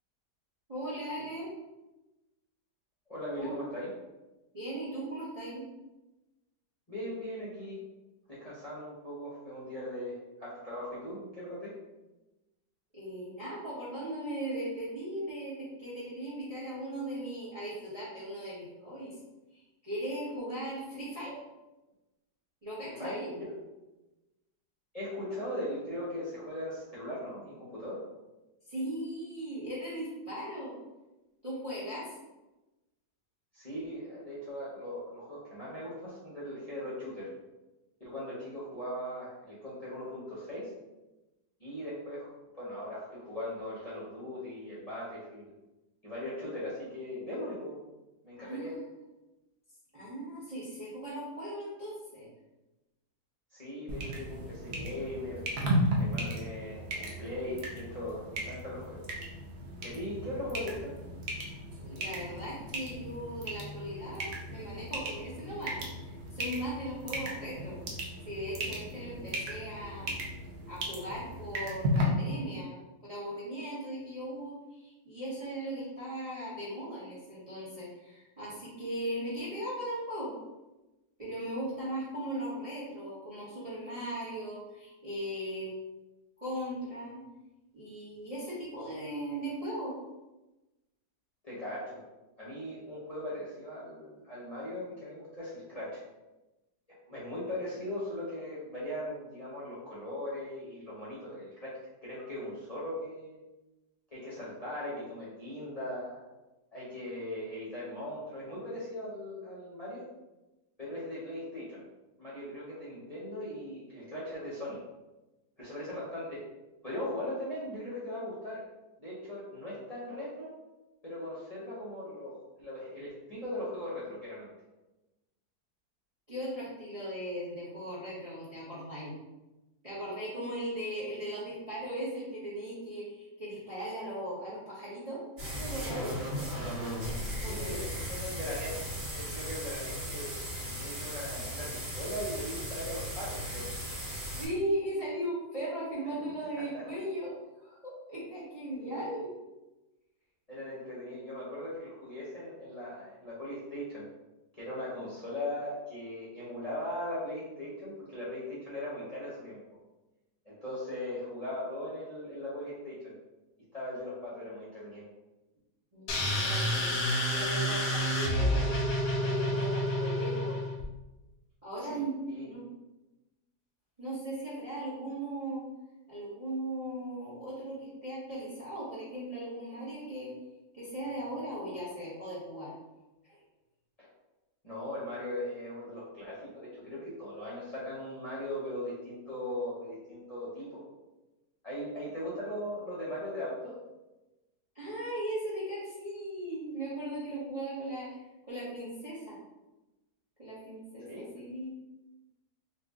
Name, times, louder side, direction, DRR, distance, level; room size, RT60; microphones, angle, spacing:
voice 1, 0.7-1.5 3.4-3.5 4.5-5.6 12.9-19.1 19.8-21.3 22.6-23.3 28.7-30.8 31.4-32.2 48.4-48.7 49.9-52.3 61.8-67.8 68.2-70.1 70.7-80.4 81.2-85.7 86.4-87.2 87.7-90.0 126.3-129.1 129.8-135.2 135.6-136.1 137.4-137.7 144.3-149.3 165.9-167.0 167.3-168.7 169.1-170.6 171.6-172.1 172.5-172.6 174.0-175.6 176.1-180.3 180.7-182.7 183.2-183.4 194.7-198.2 198.5-199.4 200.4-201.7, right 1 dB, 30° right, -8 dB, 0.8 m, -38 dB
voice 2, 3.1-3.9 6.9-7.8 8.3-11.8 22.8-23.4 24.9-28.0 33.5-37.3 38.0-40.7 41.6-45.5 46.0-47.8 48.2-48.8 53.5-55.5 56.0-59.0 59.8-61.0 91.4-92.0 92.4-96.0 97.1-103.4 104.1-106.2 106.7-110.1 110.8-111.8 112.2-114.8 115.6-116.5 116.8-118.6 119.0-120.5 121.0-124.5 137.4-143.7 146.1-146.2 146.7-146.8 148.7-149.1 150.5-154.1 154.6-159.6 160.4-163.1 163.7-165.0 171.9-172.0 172.3-172.5 184.0-184.1 184.6-190.9 191.6-193.8 201.0-201.3, left 1 dB, 30° left, -9 dB, 0.8 m, -39 dB
sound 1, 53.9-72.0, right 1 dB, 60° right, 0.7 m, -36 dB
sound 2, 135.4-144.5, equal, 45° right, 1.2 m, -37 dB
sound 3, 166.1-170.8, equal, 75° left, 0.5 m, -29 dB
2.8 x 2.6 x 3.5 m, 1.0 s
omnidirectional pair, 1.7 m